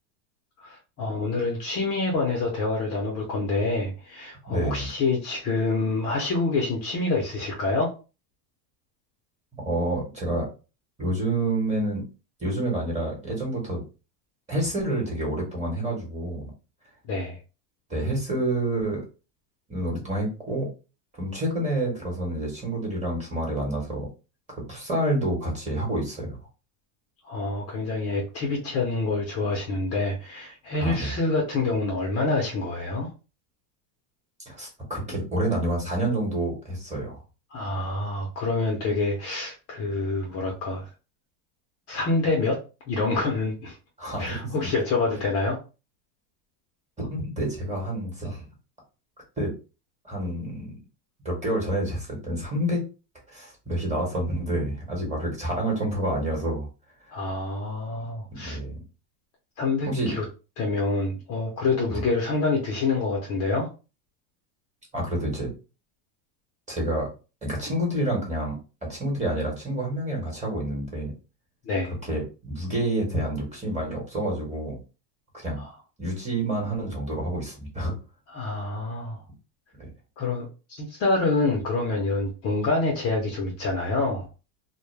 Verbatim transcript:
어, 오늘은 취미에 관해서 대화를 나눠볼 건데, 어, 네. 혹시 지금 하시고 계신 취미가 있으실까요? 어, 제가 요즘에는, 요즘에가 아니라 예전부터 헬스를 되게 오랫동안 해가지고, 네. 네, 헬스는 오랫동안 했고, 좀 최근에 들어서는 이제 친구들이랑 주말에 만나서 그 풋살도 같이 하고 있어요. 어, 굉장히 액티비티 하는 걸 좋아하시는데, 아, 네. 헬스 같은 경우는 얼마나 하신 거예요? 아, 그렇게 오래는 아니고 한 사 년 정도 했어요. 아, 그러면 되게, 그, 뭐랄까, 삼 대 몇? 이런 거는 혹시 여쭤봐도 되나요? 그때 제가 한, 그때 한 몇 개월 전에 쟀을 땐 삼백 몇이 나왔었는데, 아직 막 그렇게 자랑할 정도가 아니어서, 아, 네. 혹시, 삼백 킬로그램 되면, 어, 그래도 네. 무게를 상당히 드시는 것 같은데요? 아, 그래도 이제 제가, 그러니까 친구들이랑 그냥, 아, 친구들이 아니라 친구 한 명이랑 같이 하고 있는데, 네. 그렇게 무게에 대한 욕심이 많이 없어가지고, 그냥 유지만 하는 정도로 하고 있습니다. 아. 네. 그럼 풋살은 그러면 이런 공간의 제약이 좀 있잖아요.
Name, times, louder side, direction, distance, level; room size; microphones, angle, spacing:
voice 1, 0.6-7.9 17.1-17.4 27.2-33.1 37.5-40.9 41.9-42.6 42.9-43.8 44.2-45.6 57.1-58.6 59.6-60.2 60.6-63.7 71.7-71.9 75.6-75.7 78.3-79.2 80.2-84.3, left 3 dB, 30° left, 0.5 m, -27 dB
voice 2, 4.5-4.9 9.6-10.5 11.0-12.0 12.4-13.8 14.5-16.5 17.9-19.0 19.7-20.7 21.1-24.1 24.7-26.4 30.8-31.1 34.5-37.2 44.0-44.5 47.0-48.4 49.4-49.5 50.0-50.8 51.2-52.8 53.3-56.7 58.3-58.8 59.9-60.1 61.9-62.0 64.9-65.5 66.7-67.1 67.4-71.1 72.0-74.8 75.4-75.6 76.0-77.9, right 1 dB, 15° right, 1.1 m, -28 dB
2.1 x 2.1 x 3.2 m
supercardioid pair, 130°, 49 cm